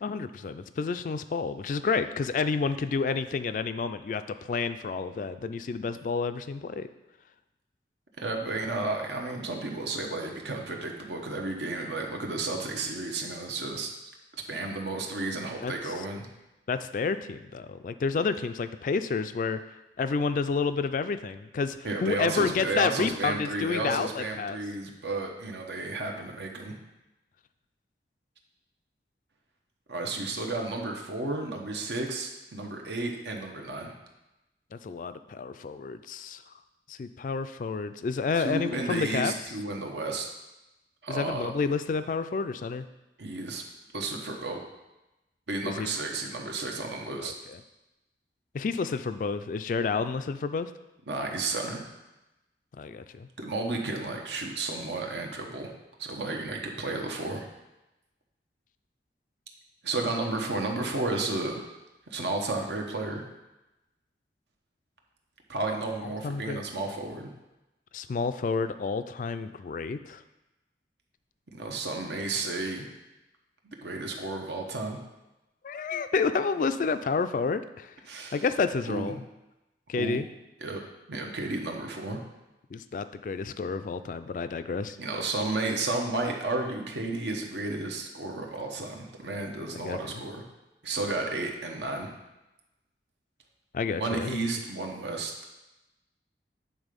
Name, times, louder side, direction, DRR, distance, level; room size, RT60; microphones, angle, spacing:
voice 1, 0.0-6.9 15.6-15.9 16.7-19.6 20.0-24.6 34.8-36.4 36.9-39.3 41.1-42.8 45.6-45.9 47.2-47.3 48.5-50.7 52.8-53.3 66.2-66.6 67.9-70.2 75.6-77.9 78.3-79.2 79.9-80.3 82.7-85.0 89.7-90.2 93.7-94.4, left 4 dB, 45° left, 11 dB, 0.3 m, -30 dB
voice 2, 8.2-13.9 14.5-16.3 21.8-26.7 29.9-33.9 38.4-40.3 41.0-41.5 43.2-43.6 43.9-44.6 45.5-47.3 51.1-51.9 53.4-55.7 56.0-57.5 59.8-61.6 62.1-63.2 65.5-67.3 71.5-72.8 73.6-75.0 78.1-78.4 78.9-79.1 80.0-80.2 80.6-80.8 81.1-82.2 85.0-90.4 90.8-92.1 94.0-95.3, right 2 dB, 80° right, 1 dB, 0.9 m, -32 dB
8.2 x 3.8 x 5.1 m, 0.99 s
head